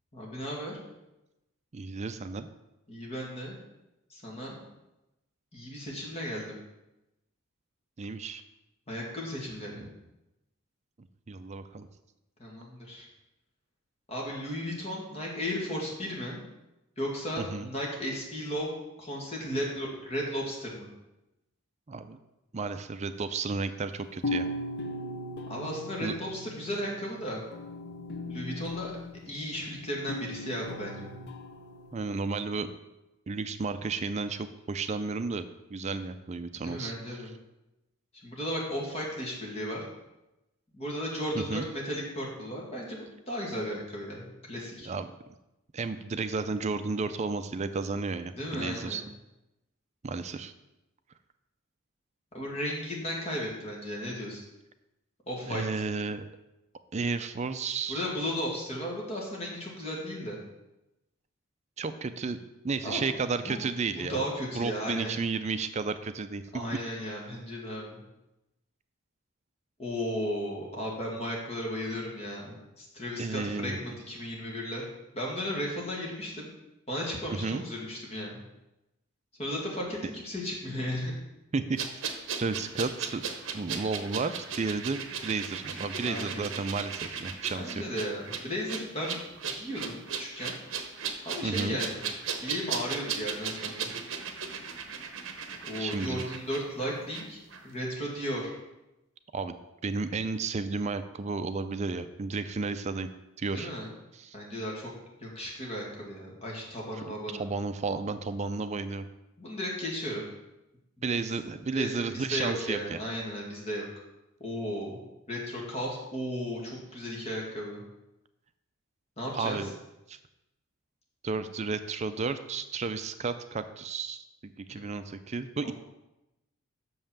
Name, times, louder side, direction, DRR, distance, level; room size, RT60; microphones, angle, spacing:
voice 1, 0.1-0.8 2.9-3.6 4.1-4.6 5.5-6.6 8.9-9.9 12.4-13.1 14.1-16.4 17.0-18.7 19.0-20.9 25.5-27.4 28.3-28.9 29.3-31.1 36.6-37.4 38.2-39.9 40.7-44.9 48.4-49.0 52.3-54.4 55.3-55.8 57.9-60.4 62.8-63.0 63.4-63.6 64.0-65.1 66.5-68.0 69.8-74.9 75.1-76.5 76.9-78.4 79.4-81.1 86.0-86.5 87.6-89.2 89.5-90.5 91.3-92.0 92.4-93.9 95.7-98.5 103.5-103.9 104.3-104.9 105.2-107.4 109.4-110.3 111.0-111.2 111.7-113.9 114.4-115.0 115.3-117.8 119.2-119.6 124.7-124.8 125.6-125.7, equal, 30° left, -2 dB, 2.0 m, -35 dB
voice 2, 1.7-2.5 8.0-8.4 11.3-11.9 17.4-17.7 21.9-22.2 22.5-24.5 26.0-26.1 31.9-32.7 33.3-37.2 41.4-41.7 44.9-45.1 45.7-49.0 50.0-50.5 55.5-56.2 56.9-58.0 61.8-62.4 62.6-64.2 64.6-66.4 73.2-73.8 77.3-77.6 81.5-82.0 82.4-83.3 83.5-87.8 91.4-91.8 95.8-96.3 99.3-99.6 99.8-103.1 103.4-103.7 104.1-104.4 107.0-107.1 107.4-109.1 111.0-113.0 119.4-119.7 120.1-120.2 121.2-125.7, right 4 dB, 30° right, 10 dB, 0.4 m, -32 dB
sound 1, 24.2-32.4, left 1 dB, 50° left, 0.6 m, -38 dB
sound 2, 81.8-97.2 97.5-97.6, right 6 dB, 60° right, 0.9 m, -37 dB
6.5 x 5.5 x 7.1 m, 0.94 s
head